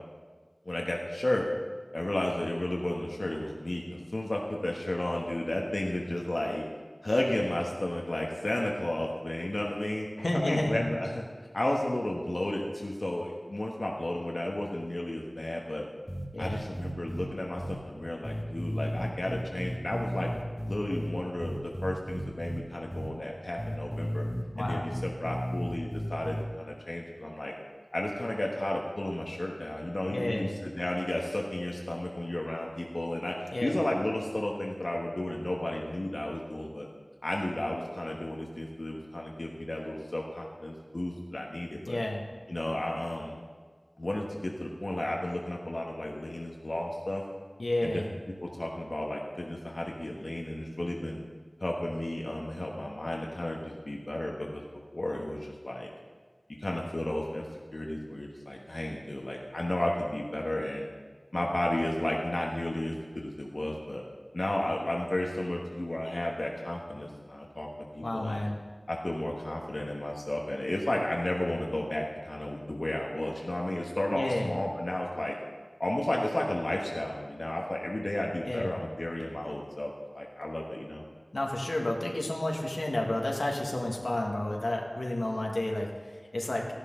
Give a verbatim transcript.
when I got the shirt, I realized that it really wasn't a shirt, it was me. As soon as I put that shirt on, dude, that thing was just like hugging my stomach like Santa Claus, man. You know what I mean? I was a little bloated too, so once my bloating went out, it wasn't nearly as bad, but I Yeah. just remember looking at myself in the mirror like, dude, like I gotta change. And that was like literally one of the, the first things that made me kind of go on that path in November. And then Wow. December, I fully decided to kind of change because I'm like, I just kind of got tired of pulling my shirt down. You know, you, when you Yeah. sit down, you got stuck in your stomach when you're around people. And I, these are Yeah. like little subtle things that I was doing that nobody knew that I was doing, but I knew that I was kind of doing these things because it was kind of giving me that little self-confidence boost that I needed. But, Yeah. you know, I um wanted to get to the point, like I've been looking up a lot of like lean and vlog stuff and Yeah. different people talking about like fitness and how to get lean. And it's really been helping me um help my mind to kind of just be better because before it was just like, you kind of feel those insecurities where you're just like, dang, dude, like I know I could be better and my body is like not nearly as good as it was. But now I, I'm very similar to you where I have that confidence when I talk to people Wow, and man. I feel more confident in myself. And it's like I never want to go back to kind of the way I was. You know what I mean? It started off Yeah. small, but now it's like almost like it's like a lifestyle for me now. I feel like every day I do better, Yeah. I'm burying my old self. Like I love it, you know? No, for sure, bro. Thank you so much for sharing that, bro. That's actually so inspiring, bro. That really made my day. Like, it's like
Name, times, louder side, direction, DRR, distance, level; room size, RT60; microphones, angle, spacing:
voice 1, 0.6-1.5 1.9-6.6 7.0-10.1 10.3-11.2 11.5-15.8 16.4-20.3 20.6-24.3 24.6-27.5 27.9-36.9 37.2-42.0 42.5-43.3 44.0-47.2 47.8-48.0 48.4-51.2 51.6-54.6 54.9-55.9 56.6-57.5 57.7-60.9 61.3-64.0 64.3-68.4 68.9-75.4 75.8-81.0, left 1 dB, 65° left, -1 dB, 1.3 m, -33 dB
voice 2, 10.2-10.8 16.3-16.6 24.5-24.8 30.1-30.5 33.5-33.8 41.8-42.2 47.6-48.0 68.0-68.6 74.1-74.5 78.5-78.7 81.3-86.7, left 1 dB, 85° left, 0 dB, 1.6 m, -31 dB
sound 1, 16.1-17.3 17.6-17.8 18.2-21.1 21.4-22.6 22.9-23.1 23.6-26.4, equal, ahead, 1.4 m, -34 dB
14.5 x 11.5 x 3.8 m, 1.5 s
wide cardioid pair, 40°, 0 cm